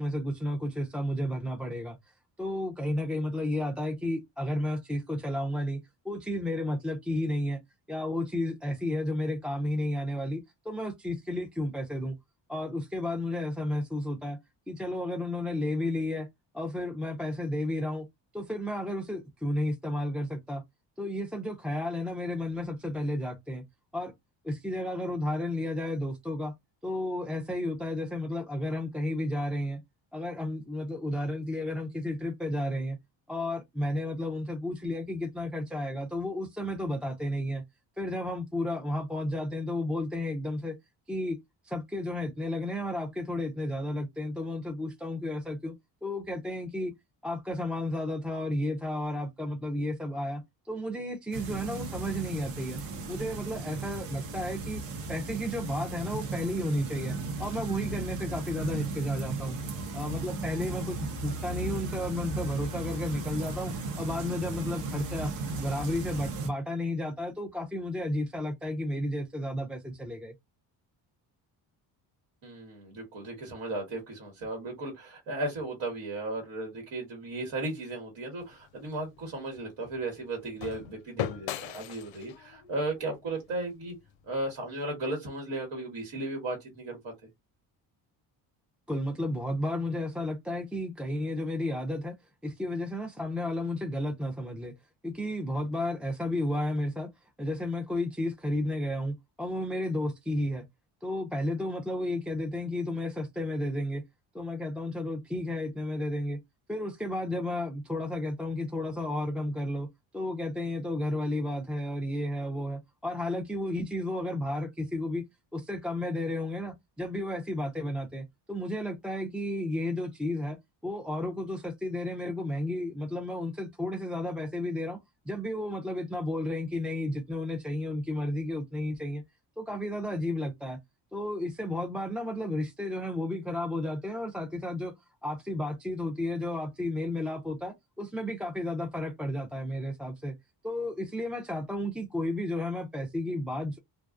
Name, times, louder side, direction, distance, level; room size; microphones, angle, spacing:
voice 1, 0.0-2.0 2.4-7.6 7.9-12.2 12.5-14.4 14.7-16.3 16.5-18.1 18.3-20.6 21.0-23.6 23.9-24.1 24.4-26.5 26.8-29.8 30.1-33.0 33.3-37.6 38.0-40.8 41.1-41.4 41.6-45.8 46.0-46.9 47.2-50.4 50.7-52.8 53.1-54.8 55.1-59.6 59.9-65.3 65.6-70.3 88.9-92.1 92.4-94.7 95.0-97.1 97.4-100.6 101.0-104.0 104.3-106.4 106.7-109.9 110.1-115.2 115.5-120.6 120.8-125.0 125.3-129.2 129.6-130.8 131.1-134.9 135.2-140.3 140.6-143.8, left 1 dB, ahead, 0.5 m, -32 dB
sound 1, 51.3-66.5, right 3 dB, 85° right, 0.9 m, -36 dB
voice 2, 72.4-83.9 84.3-87.1, right 2 dB, 65° right, 1.3 m, -35 dB
sound 2, 78.4-84.5, left 11 dB, 65° left, 0.5 m, -41 dB
2.3 x 2.3 x 2.3 m
supercardioid pair, 60°, 50 cm